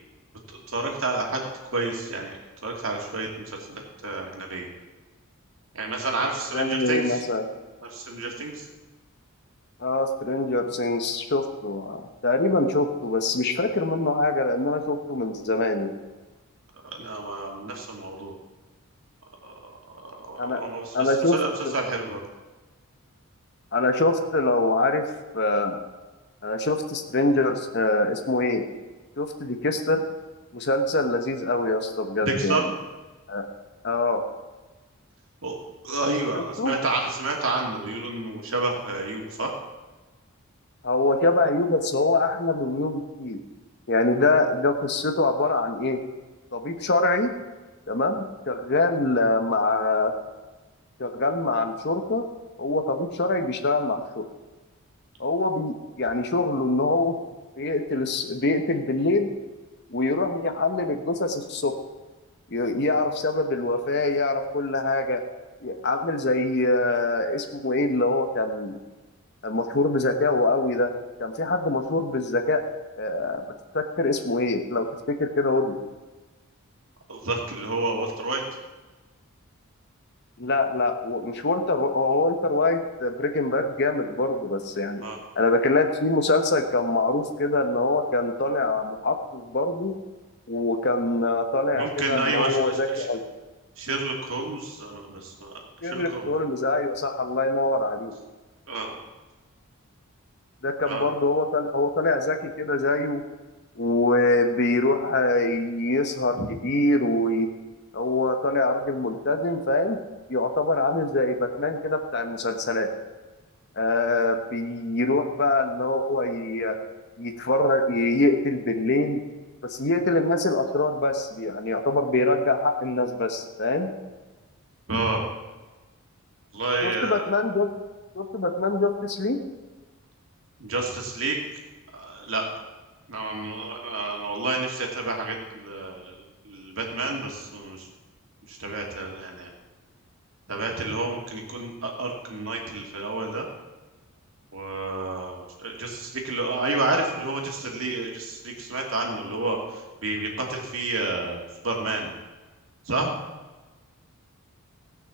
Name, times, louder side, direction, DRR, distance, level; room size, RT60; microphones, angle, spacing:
voice 1, 0.5-1.4 1.7-2.4 2.6-3.3 3.7-4.7 5.7-7.2 7.8-8.6 16.9-18.3 19.4-19.7 20.0-22.2 32.3-32.6 35.4-35.6 35.8-39.5 77.1-78.4 85.0-85.2 91.7-93.1 93.8-95.6 95.9-96.3 98.7-98.9 100.8-101.0 106.4-106.5 124.9-125.2 126.5-127.2 130.6-131.4 131.9-132.4 133.1-136.2 136.4-137.9 138.5-139.5 140.5-143.4 144.5-149.6 150.0-152.1 152.9-153.1, right 2 dB, 65° right, 0 dB, 2.6 m, -29 dB
voice 2, 6.5-7.5 9.8-15.9 20.4-20.6 20.9-21.4 21.6-21.7 23.7-25.1 25.3-25.8 26.4-28.7 29.2-30.0 30.5-32.7 33.3-33.5 33.8-34.2 36.3-36.8 40.8-43.4 43.9-46.0 46.5-47.3 47.9-50.1 51.0-52.3 52.6-54.3 55.2-57.2 57.6-59.3 59.9-61.7 62.5-65.2 65.6-68.8 69.4-70.9 71.2-72.6 73.0-73.4 73.7-75.7 80.4-85.0 85.3-90.0 90.5-93.2 95.8-98.1 100.6-103.2 103.8-107.5 107.9-110.0 110.3-112.9 113.8-116.8 117.2-119.2 119.6-123.9 126.8-127.7 128.1-129.4, left 2 dB, 50° left, 6 dB, 1.1 m, -24 dB
17.0 x 6.2 x 7.2 m, 1.2 s
head